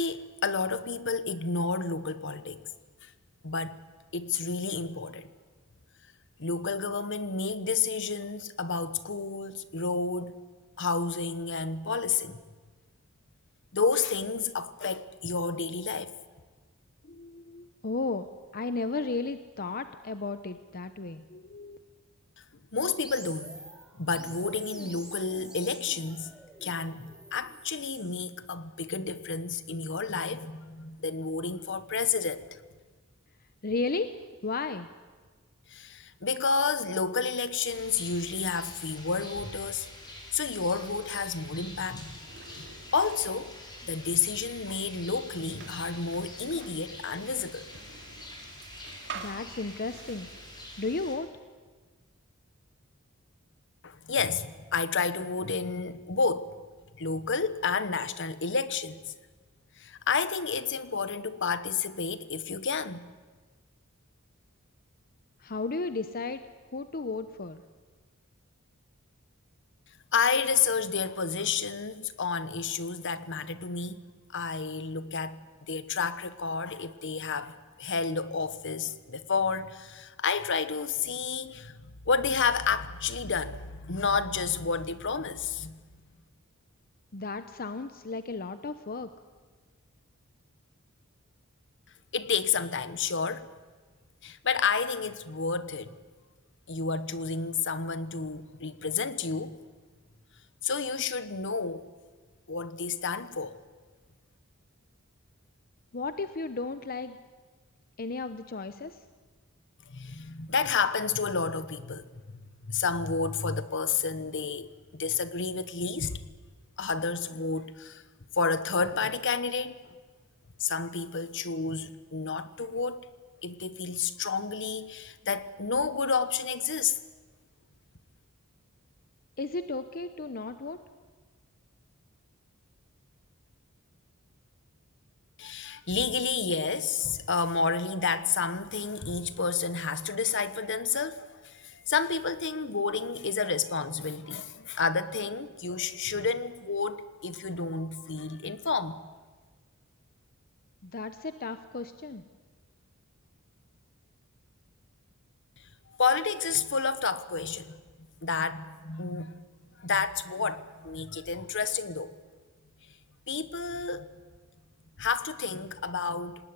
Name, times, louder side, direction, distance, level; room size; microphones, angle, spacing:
voice 1, 0.0-2.6 3.0-3.1 3.4-3.8 4.1-5.3 6.4-10.4 10.8-12.4 13.7-16.1 22.7-23.6 24.0-26.3 26.6-32.6 35.7-39.9 40.3-42.2 42.5-42.6 42.9-43.5 43.9-47.7 53.8-56.5 57.0-59.0 59.8-63.1 70.1-74.0 74.3-75.4 75.7-85.8 92.1-93.5 94.2-95.9 96.7-99.6 100.6-101.9 102.5-103.5 109.9-112.0 112.3-116.3 116.8-118.0 118.3-119.9 120.6-123.1 123.4-127.0 135.4-149.0 156.0-157.8 158.2-159.4 159.8-162.1 163.3-164.1 165.0-166.5, left 5 dB, 60° left, 1.2 m, -30 dB
voice 2, 17.0-18.3 18.5-21.8 33.6-34.2 34.4-34.9 49.1-50.3 50.8-51.3 65.4-66.4 66.7-67.6 87.1-89.1 105.9-107.2 108.0-109.0 129.4-130.8 150.8-152.2, left 3 dB, 45° left, 0.9 m, -34 dB
sound 1, 23.0-28.1, right 1 dB, 5° right, 2.6 m, -47 dB
Rain, 37.6-51.2, left 1 dB, 20° left, 5.3 m, -46 dB
sound 2, 41.9-51.4, right 5 dB, 55° right, 2.7 m, -49 dB
27.0 x 19.5 x 9.8 m
head